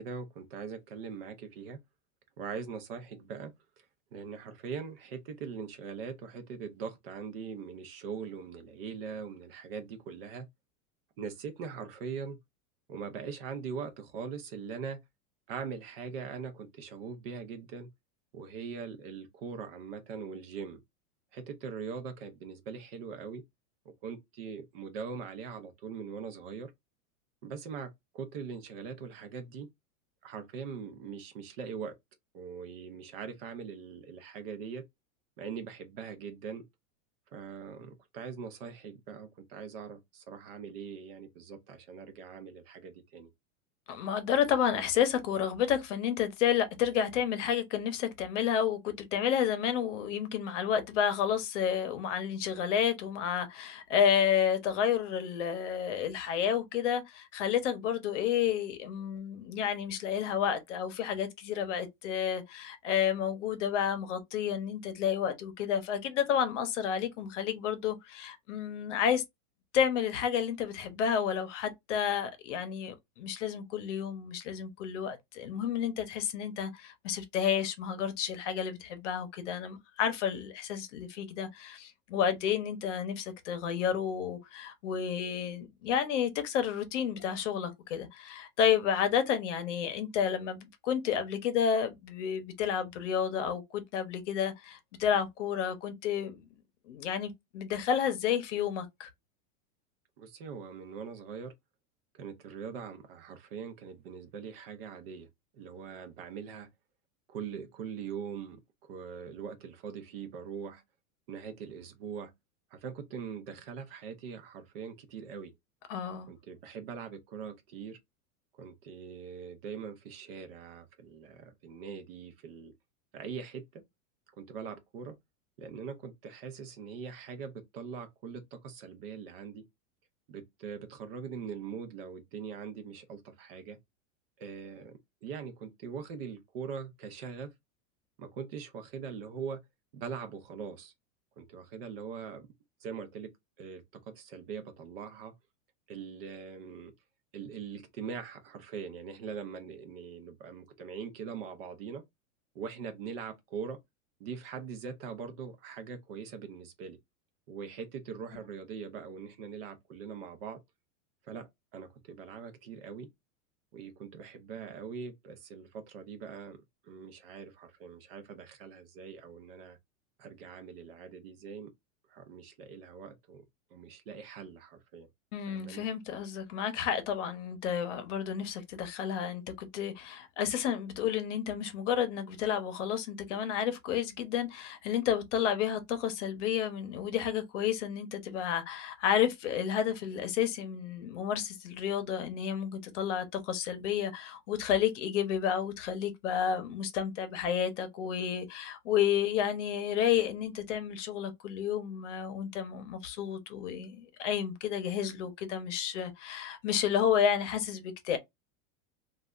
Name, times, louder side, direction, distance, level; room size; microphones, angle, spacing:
voice 1, 0.0-1.8 2.4-3.8 4.1-10.5 11.2-12.4 12.9-15.0 15.5-17.9 18.3-20.8 21.3-23.5 23.8-26.7 27.4-29.7 30.2-32.0 32.3-34.9 35.4-36.7 37.3-43.3 100.2-101.5 102.1-105.3 105.5-106.7 107.3-110.8 111.3-112.3 112.7-115.5 116.3-118.0 118.6-122.7 123.1-123.8 124.4-125.2 125.6-129.7 130.3-133.8 134.4-137.5 138.2-139.6 139.9-140.9 141.4-142.5 142.8-145.3 145.9-146.9 147.3-152.0 152.5-153.8 154.2-157.0 157.5-160.6 161.3-163.1 163.7-169.8 170.2-171.7 172.1-173.4 173.7-175.1 175.5-175.9, right 6 dB, 40° right, 0.7 m, -42 dB
voice 2, 43.9-69.2 69.7-96.4 96.9-99.1 115.9-116.3 175.3-208.2, left 8 dB, 55° left, 0.8 m, -31 dB
3.2 x 2.5 x 2.4 m
supercardioid pair, 175°, 44 cm